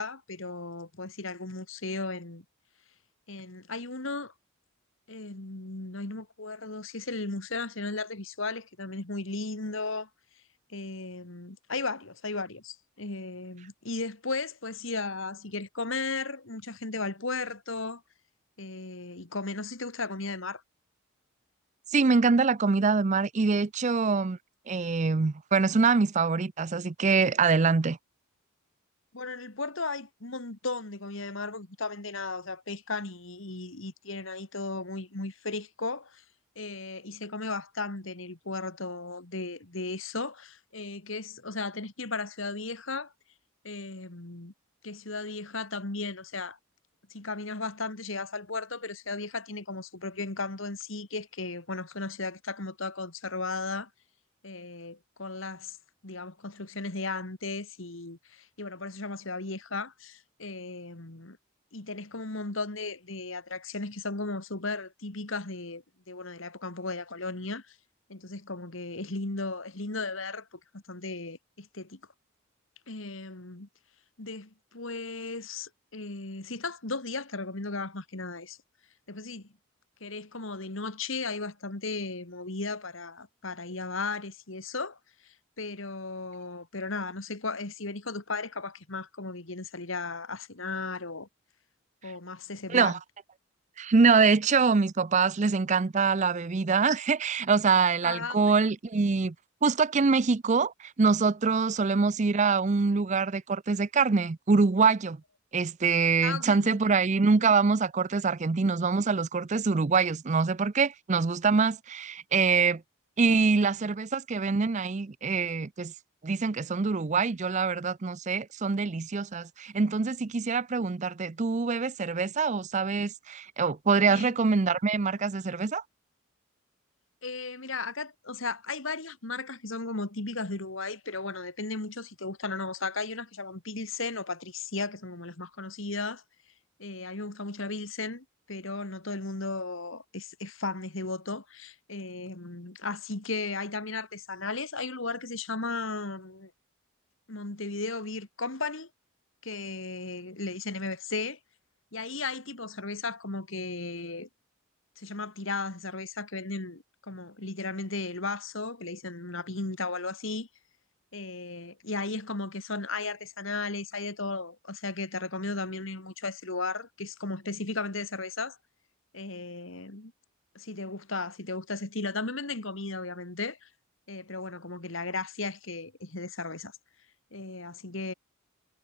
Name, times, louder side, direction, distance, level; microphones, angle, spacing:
voice 1, 0.0-2.4 3.3-4.3 5.1-10.1 10.7-18.0 18.6-20.6 29.1-36.2 36.6-43.1 43.6-44.5 44.8-46.6 47.1-53.9 54.4-55.8 56.0-61.4 61.7-67.7 68.1-70.5 70.7-72.0 72.9-73.7 74.2-78.6 79.1-79.5 80.0-85.0 85.6-91.3 92.0-93.0 98.0-98.6 106.2-106.8 124.1-124.3 127.2-136.2 136.8-146.5 147.3-148.9 149.4-151.4 151.9-154.3 155.0-160.5 161.1-168.6 169.1-170.1 170.5-173.7 174.1-176.7 177.3-178.1, left 3 dB, 70° left, 2.2 m, -35 dB
voice 2, 21.9-24.4 24.7-28.0 92.7-93.0 93.8-99.3 99.6-105.2 105.5-112.8 113.2-115.9 116.2-125.8, right 4 dB, 35° right, 0.5 m, -24 dB
head